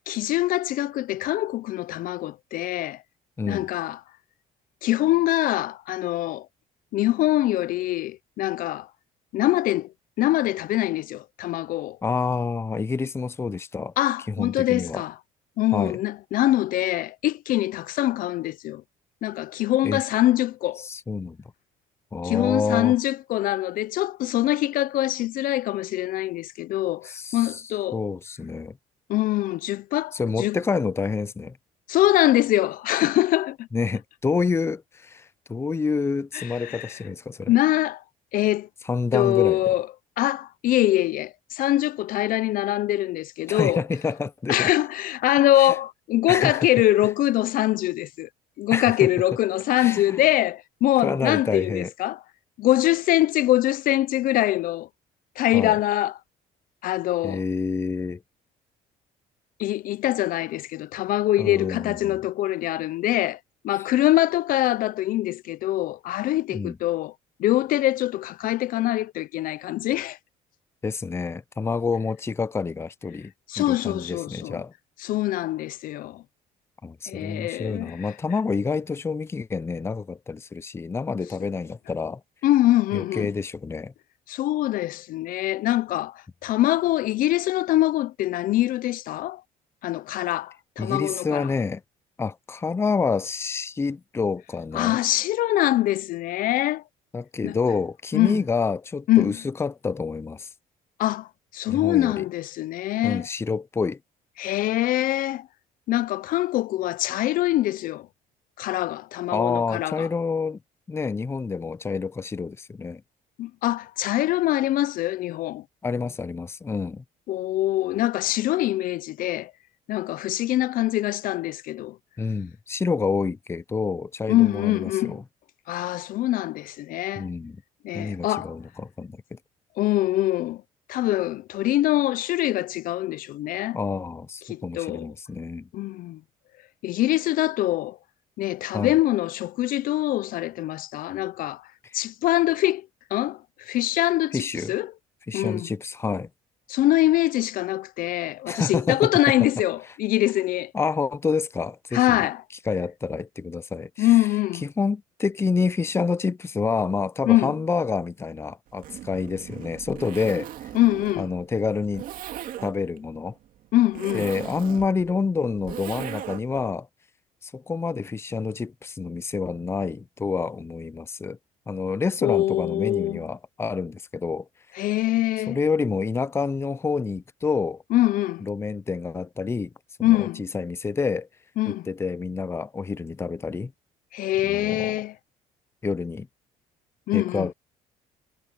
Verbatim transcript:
基準が違くて、韓国の卵って、なんうん。か、基本が、あの、日本より、なんか、生で生で食べないんですよ、卵を。ああ、イギリスもそうでした。あ、基本ほんと的には。ですか。うん、はい。ななので、一気にたくさん買うんですよ。なんか基本がえ、さんじゅっこ。そうなんだ。あ基本さんあ、じゅっこなので、ちょっとその比較はしづらいかもしれないんですけど、ほんと、そうっすね。うん、じゅっパッそれ持っじゅて帰るの大変ですね。そうなんですよ。ね、どういうどういう積まれ方してるんですか？それ。なえっさんだんぐらいで。と、あ、いえいえいえ、さんじゅっこ平らに並んでるんですけど、平らに並んでる。あの、ごかけるろくのさんじゅうです。ごかけるろくのさんじゅうで、もかなりう何て言うんです大変。か、ごじゅっセンチ、ごじゅっセンチぐらいの平はい。らな、あへのえ。い板じゃないですけど、卵う入れる形のん。ところにあるんで、ま、車とかだといいんですけど、歩いていくうん。と、両手でちょっと抱えてかないといけない感じ？ですね。卵持ち係が一人いるそうそう感じですね、じそうそう。ゃあ。そうなんですよ。あ、それ面白いな。ええ。まあ、卵意外と賞味期限ね、長かったりするし、生で食べないんだったらうんうんうんうん。余計でしょうね。そうですね。なんか、卵イギリスの卵って何色でした？あの殻、イギリスは卵の殻。ね、あ、殻は白かああ、な。白なんですね。だけなど、黄身うん。がちょっとうん。薄かったと思います。あ、そ日う本より。なんですうん、ね。白っぽい。へえ。なんか韓国は茶色いんですよ、殻が、卵のああ、茶殻が。色、ね、日本でも茶色か白ですよね。あ、茶色もあります？日本。ありますあります。うん。おお、なんか白いイメージで、なんか不思議な感じがしたんですけど。うん。白が多いけど、茶うんう色もありんうん。ますよ。ああ、そうなんですね。うん。何ね、が違あ、うのかわかんないけど。うんうん。多分鶏の種類が違うんでしょうね、ああ、そきっうかもしれないでと。すね。うん。イギリスだと、ね、食べはい。物、食事どうされてました？なんか、チップアンドフィん？フィッシュアンドフィッシュチップス？フィッシュチうん。ップス、はい。そのイメージしかなくて、私行ったことないんですよ、イギリスに。あ、本当ですか。ぜひ、はい。機会あったら行ってください。うんうん。基本的にフィッシュチップスは、まあ多分ハンうん。バーガーみたいな扱いですよね。外で、うんうん。あの、手軽に食べるもの。うんうん。で、あんまりロンドンのど真ん中には、そこまでフィッシュチップスの店はないとは思います。あの、レストおランとかのメニューにお。はあるんですけど、へえ。それよりも田舎の方に行くと、うんうん。路面店があったり、その小うん。さい店でうん。売ってて、みんながお昼に食べたり、へあの、え。夜にうんテイクアウうん。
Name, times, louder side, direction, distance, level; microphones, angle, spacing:
voice 1, 0.1-3.0 3.5-4.0 4.8-6.5 6.9-8.9 9.3-9.9 10.2-12.0 14.0-15.1 15.6-18.8 19.2-20.9 22.2-28.0 29.1-30.6 31.9-33.7 36.3-36.9 37.5-38.0 38.3-38.7 39.1-39.9 40.2-43.8 44.5-48.3 48.6-52.2 52.6-54.9 55.4-56.2 56.8-57.4 59.6-63.4 63.6-67.1 67.4-70.2 73.5-74.6 75.0-76.2 77.1-78.0 82.4-83.3 84.3-89.4 89.8-91.5 94.7-96.8 97.4-97.6 98.1-98.4 99.1-99.4 101.0-101.3 101.5-103.3 104.4-105.5 105.9-108.1 108.6-110.1 113.4-115.6 117.3-119.5 119.9-122.0 124.3-125.2 125.7-127.3 127.8-128.5 129.8-130.6 130.9-133.8 134.5-135.1 135.7-136.2 136.8-138.0 138.4-141.6 141.9-144.9 145.3-145.7 146.7-150.7 151.9-152.4 154.0-154.6 157.3-157.5 160.7-161.3 163.7-164.3 172.2-173.2 174.8-175.6 177.9-178.4 180.0-180.4 181.6-181.8 184.1-185.1 187.1-187.5, left 15 dB, 65° left, 0.5 m, -23 dB
voice 2, 3.4-3.7 12.0-13.9 14.3-15.0 15.7-16.0 19.8-20.0 20.8-21.4 22.1-23.0 27.0-27.6 27.9-28.8 30.1-31.6 33.7-37.5 38.9-39.7 43.5-44.7 45.6-45.7 46.3-46.7 48.7-49.1 49.8-50.2 51.0-51.9 55.5-55.8 57.2-58.2 61.4-62.2 66.5-66.8 70.8-73.3 73.6-74.7 76.8-82.2 82.9-83.9 90.8-91.8 92.2-95.0 97.1-100.5 101.7-102.2 103.0-104.0 109.3-110.6 110.9-113.0 115.8-117.0 122.2-125.2 127.2-127.6 127.9-129.4 133.7-135.7 138.7-139.0 141.8-142.0 144.3-144.7 145.3-146.3 148.5-149.1 150.7-152.3 152.7-154.3 154.6-160.7 161.2-162.0 162.6-163.3 164.1-166.9 167.4-171.4 171.7-174.5 175.5-177.8 178.4-179.7 180.0-181.3 181.7-183.7 184.4-185.0 185.8-186.3 187.1-187.5, left 4 dB, 15° left, 0.5 m, -28 dB
Zipper (clothing), 158.7-166.6, right 11 dB, 65° right, 2.2 m, -38 dB
cardioid pair, 120°, 15 cm